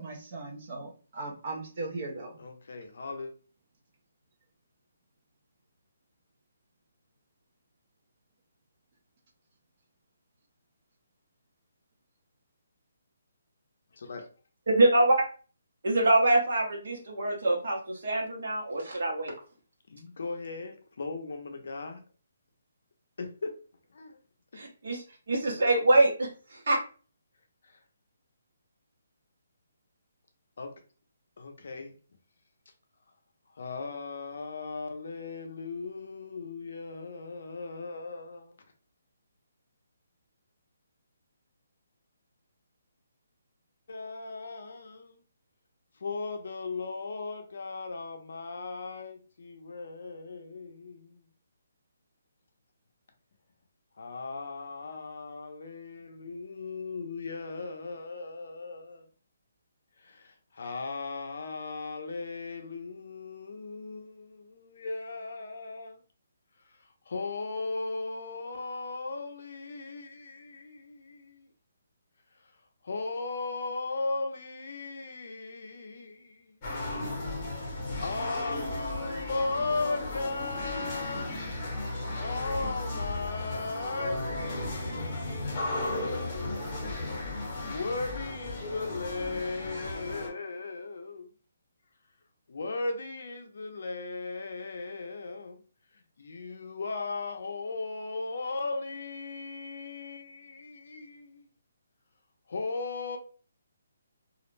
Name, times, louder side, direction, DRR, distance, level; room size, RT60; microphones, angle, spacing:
voice 1, 0.0-2.3, right 3 dB, 30° right, 2 dB, 0.5 m, -38 dB
voice 2, 2.4-3.3 13.9-14.3 19.9-22.0 23.2-23.5 23.9-24.2 27.6-27.8 30.6-30.7 31.4-31.9 33.6-38.5 43.9-45.2 46.0-51.2 54.0-59.1 60.0-66.0 67.1-71.5 72.8-76.6 78.0-81.3 82.2-86.6 87.4-91.3 92.5-95.6 96.2-101.5 102.5-103.2, left 3 dB, 55° left, 5 dB, 0.5 m, -37 dB
voice 3, 14.7-15.2 15.8-17.8 18.0-19.3 24.6-26.3 26.7-26.8, right 2 dB, 60° right, -2 dB, 0.9 m, -24 dB
sound 1, 76.6-90.3, left 2 dB, 15° left, 0.9 m, -35 dB
2.3 x 2.0 x 3.1 m, 0.38 s
hypercardioid pair, 175°, 0 cm